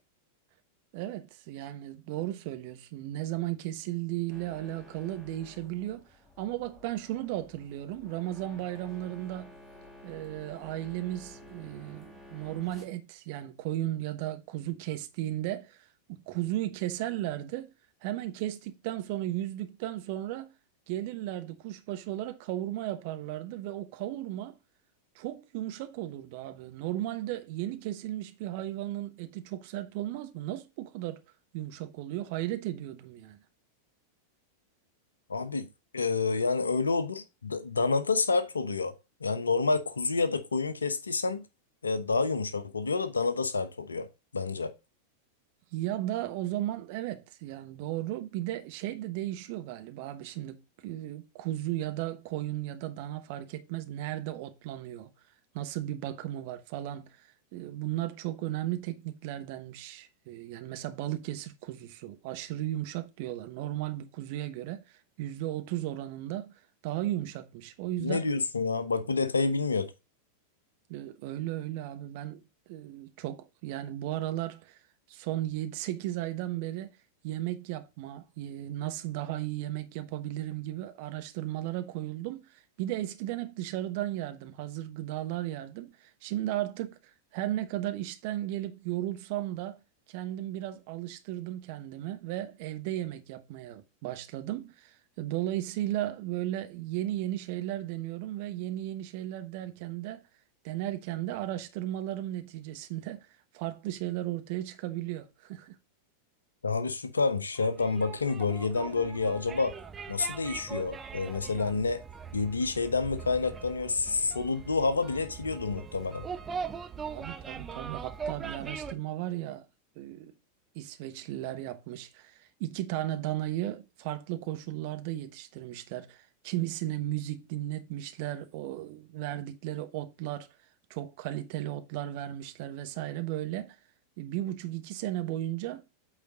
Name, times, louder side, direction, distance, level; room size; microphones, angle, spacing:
voice 1, 0.9-6.1 6.4-9.5 10.0-15.8 16.1-17.7 18.0-20.5 20.9-24.6 25.1-31.2 31.5-33.4 45.7-55.1 55.5-57.2 57.5-64.8 65.2-66.5 66.8-68.2 70.9-72.4 72.7-74.8 75.1-76.9 77.2-82.5 82.8-87.0 87.3-89.8 90.1-100.2 100.6-103.3 103.5-105.8 117.0-119.6 120.0-120.3 120.7-130.5 130.9-133.8 134.2-135.8, right 14 dB, 45° right, 1.0 m, -35 dB
sound 1, 4.3-12.9, left 1 dB, 10° left, 2.0 m, -52 dB
voice 2, 35.3-35.7 35.9-38.9 39.2-41.4 41.8-44.1 44.3-44.7 68.0-69.9 106.6-109.7 110.1-112.0 112.3-116.3, left 4 dB, 75° left, 1.0 m, -28 dB
sound 2, 107.5-118.9, right 6 dB, 20° right, 0.7 m, -41 dB
8.4 x 4.2 x 3.8 m
figure-of-eight pair, 90°, 0 cm